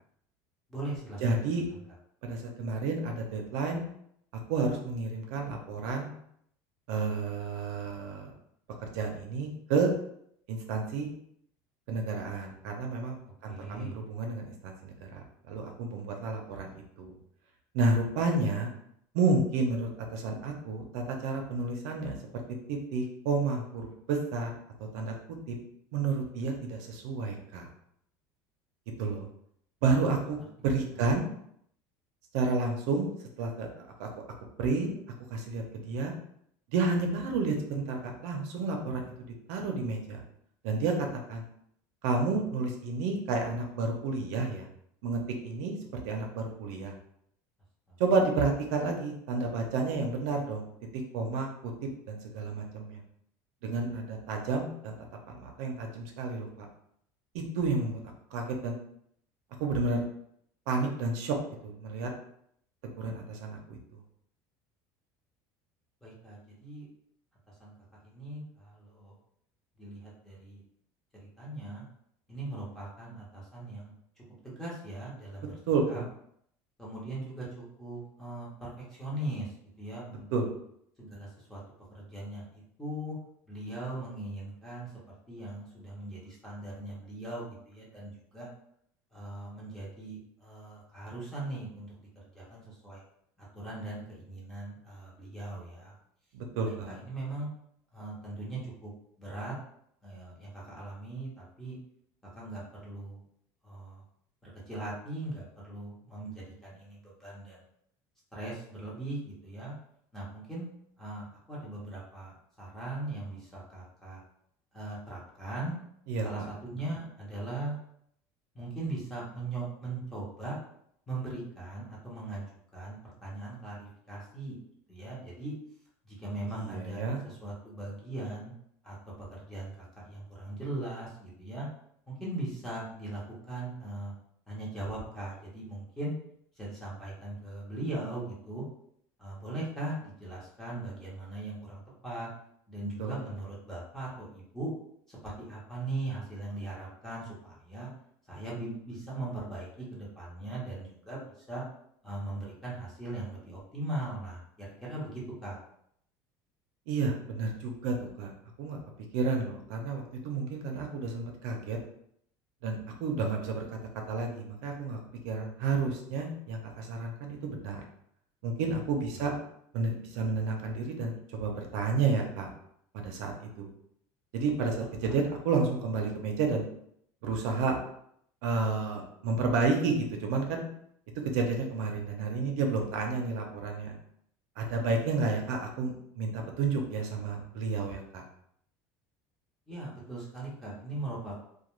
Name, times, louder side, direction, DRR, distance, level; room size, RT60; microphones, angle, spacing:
voice 1, 0.7-1.4 13.5-14.0 30.9-31.0 47.9-48.0 66.0-66.9 67.5-67.7 68.0-69.2 69.8-70.6 71.4-71.8 72.3-75.5 75.9-76.0 76.8-79.5 79.8-80.3 81.0-81.6 81.9-83.2 83.5-84.9 85.3-88.5 89.1-91.9 92.3-93.0 93.5-95.9 96.6-97.5 97.9-98.9 99.2-99.5 100.0-101.8 102.3-103.2 103.6-104.0 104.4-107.6 108.3-109.7 110.1-110.7 111.0-114.2 114.7-115.8 116.2-117.8 118.5-120.6 121.1-122.4 122.7-124.5 124.9-125.5 126.1-128.5 128.8-128.9 129.3-131.7 132.1-133.2 133.5-134.1 134.5-136.1 136.6-138.6 139.2-142.3 142.7-144.7 145.1-147.9 148.3-151.2 151.5-151.7 152.0-155.6 169.1-169.3 189.7-191.4, right 2 dB, 5° left, -7 dB, 0.7 m, -39 dB
voice 2, 1.2-1.6 2.2-3.9 4.5-6.1 6.9-8.3 8.8-9.9 10.5-11.1 11.9-17.2 17.7-18.7 19.1-22.2 22.7-24.5 24.9-25.1 25.5-25.6 25.9-27.7 29.0-29.3 29.8-30.4 30.6-31.2 32.3-33.1 33.4-33.7 34.0-34.1 34.6-34.9 35.3-36.1 36.7-40.2 40.6-41.4 42.0-44.7 45.0-46.9 48.0-50.6 50.9-51.7 52.1-53.0 53.6-55.0 55.3-56.7 57.3-58.0 58.3-58.7 59.6-60.0 60.7-61.4 61.6-62.1 62.8-63.8 75.7-76.1 80.3-80.5 96.3-97.0 116.1-116.5 126.5-127.2 143.0-143.2 156.9-158.3 158.6-158.8 159.1-161.8 162.6-163.6 164.1-165.0 165.2-167.8 168.4-169.3 169.7-172.5 172.9-173.7 174.3-176.6 177.2-177.8 178.4-180.7 181.2-184.0 184.6-188.2, right 3 dB, 75° right, 2 dB, 0.6 m, -31 dB
2.4 x 2.2 x 3.0 m, 0.70 s
cardioid pair, 170°, 8 cm